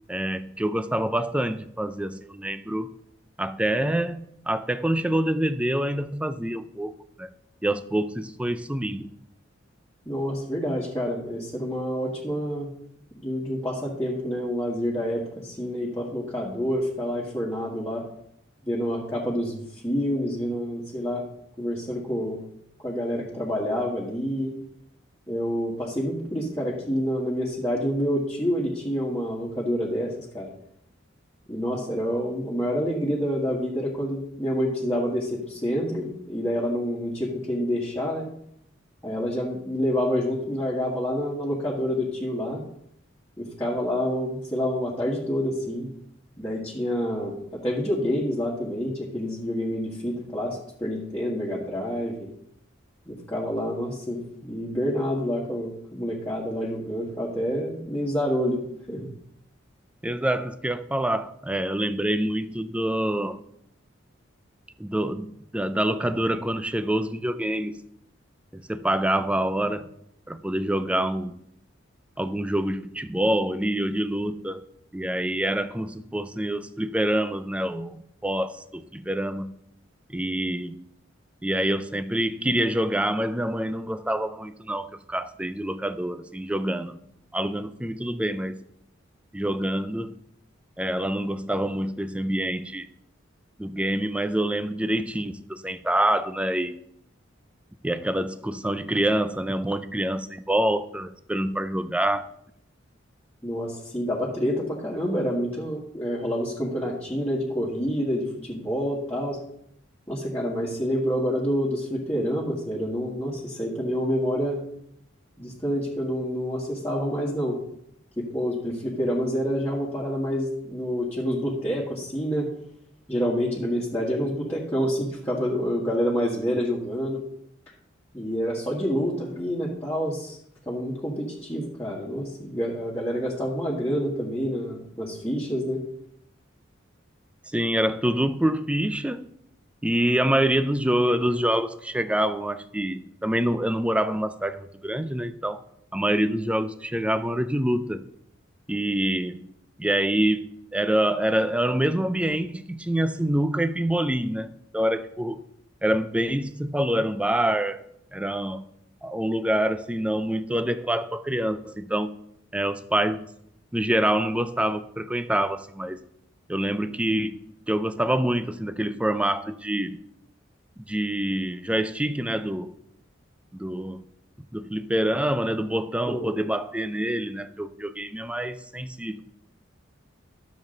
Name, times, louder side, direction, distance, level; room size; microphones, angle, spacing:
voice 1, 0.1-2.9 3.4-7.3 7.6-9.1 60.0-63.4 64.8-67.8 68.5-69.9 70.3-71.3 72.2-74.6 74.9-79.5 80.1-80.8 81.4-87.0 87.3-88.6 89.3-90.2 90.8-92.9 93.6-96.8 97.8-102.3 137.5-139.3 139.8-145.6 145.9-148.0 148.7-149.4 149.8-155.4 155.8-157.8 158.1-158.7 159.0-162.2 162.5-163.3 163.7-166.0 166.5-167.4 167.7-170.0 170.9-172.7 173.5-174.0 174.5-179.2, right 1 dB, 5° right, 0.4 m, -26 dB
voice 2, 10.0-12.7 13.2-18.0 18.6-21.2 21.6-22.4 22.8-24.5 25.3-30.5 31.5-38.3 39.0-42.6 43.4-45.9 46.4-52.3 53.1-58.6 58.9-59.1 103.4-109.4 110.1-114.6 115.4-117.6 118.2-122.5 123.1-127.2 128.1-130.4 130.6-135.8 176.1-176.3, equal, 10° left, 1.7 m, -28 dB
12.5 x 7.2 x 3.9 m
head